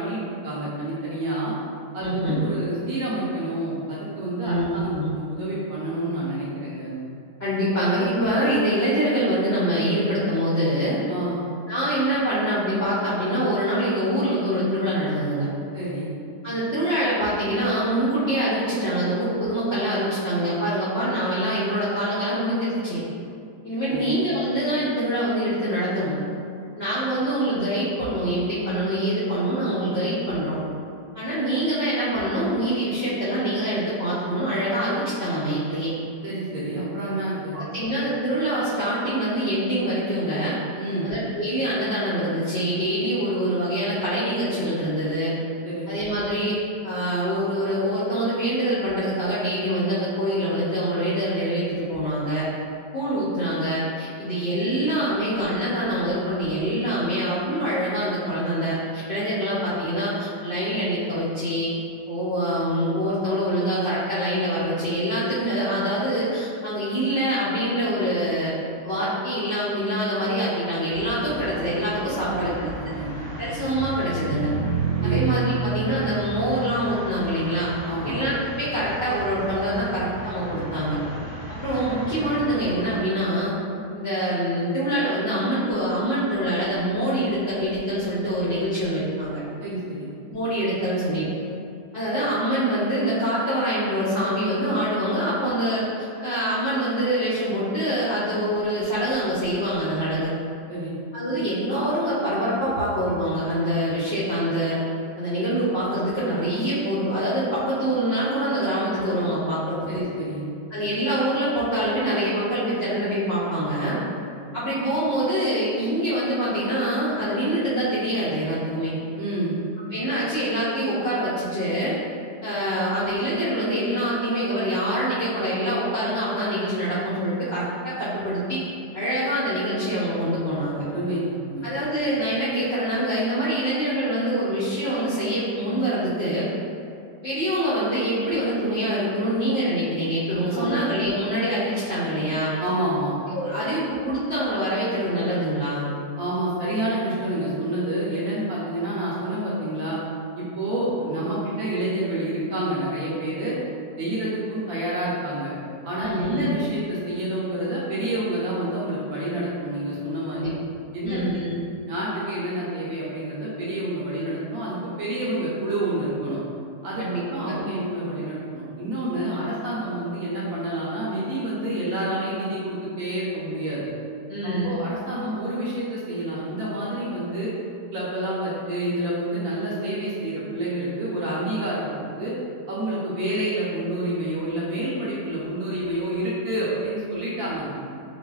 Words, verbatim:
பண்ணிட்டு இருக்காங்க தனித்தனியா. அத வந்து ம்ஹ்ம். ஒரு சீரமைக்கணும். அதுக்கு வந்து ம். அரசாங்கம் கொஞ்சம் உதவி பண்ணணும்னு நான் நினைக்கிறேங்க. கண்டிப்பாங்க. இப்ப இந்த இளைஞர்கள் வந்து நம்ம ஈடுபடுத்தும்போது, ஆ, நான் என்ன பண்ணேன் அப்படி பார்த்தேன் அப்படின்னா, ஒரு நாள் எங்க ஊர்ல வந்து ஒரு திருவிழா நடந்ததுங்க. சரி. அந்த திருவிழால பார்த்தீங்கன்னா, முன்கூட்டியே அறிவிச்சுட்டாங்க. அந்த ஊர் பொதுமக்கள்லாம் அறிவிச்சுட்டாங்க. "இங்க பாருங்கப்பா, நாங்கலாம் எங்களோட காலங்கள்லாம் முடிஞ்சிருச்சு. இனிமேல் ஓ! நீங்க வந்து தான் இந்த திருவிழா வந்து எடுத்து நடத்தணும். நாங்க வந்து உங்களுக்கு கைட் பண்ணுவோம். எப்படி பண்ணணும், ஏது பண்ணணும்னு நாங்க உங்களுக்கு கைட் பண்றோம். ஆனா நீங்க தான் என்ன பண்ணணும், மீதி விஷயத்தெல்லாம் நீங்க தான் எடுத்து பார்த்துக்கணும்னு" அழகா அறிவிச்சுட்டாங்க மைக்லயே. சரி, சரி. அப்புறம் என்ன ஆச்சு? பார்த்தீங்கன்னா, அந்த திருவிழா ஸ்டார்ட்டிங்லருந்து எண்டிங் வரைக்குங்க. ம். அதாவது டெய்லி அன்னதானம் இருந்துச்சு. டெய்லி ஒரு ஒரு வகையான கலை நிகழ்ச்சிகள் இருந்தது. சரி, அதே சரி. மாதிரி ஆ ஒரு ஒரு ஒருத்தவங்க வந்து வேண்டுதல் பண்றதுக்காக டெய்லி வந்து அந்த கோயில்ல வந்துட்டு அவங்க வேண்டுதல் நிறைவேத்திட்டு போனாங்க. கூழ் ஊத்துனாங்க. இது எல்லாமே இங்க அன்னதானம் முதற்கொண்டு எல்லாமே அவ்ளோ அழகா அந்த குழந்த அந்த இளைஞர்கள்லாம் பார்த்தீங்கன்னா, லைன்ல நிக்க வச்சு, ஒ அம் ஒவ்வொருத்தவங்களும் ஒழுங்கா கரெக்ட்டா லைன்ல வர வச்சு, எல்லாத்துக்குமே அதாவது அங்க இல்ல அப்டின்ற ஒரு வார்த்தையே இல்லாம இல்லாத மாரி ஆக்கிட்டாங்க. எல்லாத்துக்கும் கிடைச்சது. எல்லாத்துக்கும் சாப்பாடு கிடைச்சது. சரிசமமா கிடைச்சதுங்க. அதே புரியுது. மாதிரி பார்த்தீங்கன்னா, அந்த மோர்லாம் ஊத்துனாங்க இல்லைங்களா? ஆமா. எல்லாத்துக்குமே கரெக்ட்டா ஒரு ஒரு டம்ளர் தான் கரெக்ட்டா அவங்க குடுத்தாங்க. அப்புறம் முக்கியமானதுங்க என்ன அப்டின்னா, இந்த ம் திருவிழால வந்து அம்மன் கோ அம்மன் திருவிழால அந்த மோடி எடுத்தல், இடித்தல் சொல்லிட்டு ஒரு நிகழ்ச்சி ஒண்ணு வைப்பாங்க. சரி, சரி. மோடி எடுத்தல்ன்னு சொல்லிட்டு. அதாவது அம்மன் வந்து இந்த காத்தவராயன்ற ஒரு சாமி வந்து ஆடுவாங்க. அப்போ அந்த அ அம்மன் வந்து வேஷம் போட்டு அது ஒரு சடங்கு அங்க செய்வாங்க அந்த சடங்கு. சரி. அது வந்து எல்லாரும் அங்க பரபரப்பா பார்க்க வருவாங்க. அந்த விஷயத்த அந்த அந்த நிகழ்வு பார்க்கறதுக்கு நெறைய ஊர் அதாவது பக்கத்து ஊர்னாலும் கூட அந்த கிராமத்துக்கு வருவாங்க பார்க்கறதுக்கு. சரி, சரி. அது எல்லா ஊர்ல போட்டாலுமே நெறைய மக்கள் போய் திரண்டு போய் பார்ப்பாங்க. அப்படி போம்போது இங்க வந்து பார்த்தீங்கன்னா, அது நின்னுட்டு இருந்தா தெரியாது எல்லாத்துக்குமே. ம். அப்ப என்ன ஆச்சு எல்லாத்தையும் உட்கார வச்சுட்டு, அ அந்த இளைஞர்கள் வந்து எல்லாத்தையுமே இங்க பாரு யாரும் நிக்கக்கூடாது. எல்லாம் உட்காருங்க. அப்பதான் நிகழ்ச்சி நடக்கும்னு சொல்லிட்டு கரெக்ட்டா கட்டுப்படுத்தி, அழகா அந்த நிகழ்ச்சிய அவங்க கொண்டு போனாங்க. அருமை, அருமை. அதாவது நான் என்ன கேட்கிறேன்னாங்க, இந்த மாரி இளைஞர்கள் வந்து ஒரு விஷயம் வந்து செய்ய முன்வரதுக்கு, பெரியவங்க வந்து எப்படி வந்து துணையா இருக்கணும்னு நீங்க நினைக்கிறீங்க? இப்ப இவங்க சொன்னாங்க இல்லையா, முன்னாடியே அறிவிச்சுட்டாங்க இல்லையா? ஆமாமா. ஒரு அறிவிப்பு குடுத்து அவங்கள வரவேற்கிறது நல்லதுங்களா? ஆமா. சரியான விஷயம் நீங்க சொன்னது. என்னன்னு பார்த்தீங்கன்னா, நான் சொன்னேன் பார்த்தீங்களா? இப்போ நம்மகிட்ட இளைஞர்கள் இருக்காங்க நெறைய பேரு. செய்யறதுக்கும் தயாரா இருக்காங்க. ஆனா, எந்த ம். விஷயத்த செய்யணுங்கிறத பெரியவங்க தான் வந்து அவங்களுக்கு வழிநடத்தணும். நீங்க சொன்ன மாரி. கண்டிப்பா. என்ன ம், ம். நாட்டுக்கு என்னென்ன தேவை அப்படிங்கிறத பெரியவங்க வழிநடத்தணும். அதுக்கு பெரியவங்க குழு ஒண்ணு இருக்கணும். அதுக்கப்புறம் கண்டிப்பாங்க. அவங்க இவங்கள வழிநடத்தணும். இன்னொன்னு அரசாங்கம் வந்து என்ன பண்ணலாம்னா, நிதி வந்து எல்லாராலயும் நிதி குடுத்துட்டே இருக்க முடியாது. அப்போ ம். அரசாங்கம் ஒரு விஷயத்த செய்யலாம். இந்த மாதிரி வந்து கிளப் எல்லாம் வச்சு, இதுல வந்து நல்ல சேவை செய்ற பிள்ளைங்களுக்கு ஒரு அங்கீகாரம் குடுத்து, அவங்களுக்கு வேலையில முன்னுரிமையோ, இல்ல மேல் படிப்புல முன்னுரிமையோ இருக்கு அப்படின்னு சொல்லிட்டாங்கன்னா,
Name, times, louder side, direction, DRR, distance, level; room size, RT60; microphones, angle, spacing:
voice 1, 0.0-1.5 1.9-6.9 11.1-11.4 15.7-16.1 23.9-24.1 36.2-37.6 40.7-41.1 45.6-45.9 72.1-73.2 75.0-75.2 77.9-78.2 89.6-90.1 100.7-100.9 109.9-110.4 119.2-119.6 130.8-131.6 140.5-140.8 142.6-143.2 146.2-150.0 150.3-153.6 154.0-155.5 155.8-160.5 160.9-161.2 161.9-166.4 166.8-173.9 174.6-177.5 177.9-182.3 182.7-187.7, right 1 dB, 65° right, -8 dB, 0.9 m, -28 dB
voice 2, 2.0-2.4 4.4-5.1 7.4-11.0 11.7-15.5 16.4-23.0 23.6-26.2 26.8-30.6 31.1-35.9 37.5-40.6 41.0-45.3 45.9-46.6 46.8-52.5 52.9-61.8 62.1-68.5 68.8-72.5 73.4-74.5 75.0-77.7 78.0-81.0 81.5-83.5 83.9-89.4 90.3-91.3 91.9-100.3 101.1-104.8 105.2-109.9 110.7-114.0 114.5-118.9 119.9-122.0 122.4-128.6 128.9-130.8 131.6-136.5 137.2-142.5 143.3-145.9 156.0-156.4 160.3-160.5 161.0-161.6 167.0-167.6 169.3-169.5 174.3-174.7, right 1 dB, 65° left, -10 dB, 0.6 m, -25 dB
sound 1, 70.9-83.0, right 4 dB, 5° left, 0.9 m, -32 dB
4.5 x 2.0 x 2.3 m, 2.4 s
omnidirectional pair, 1.8 m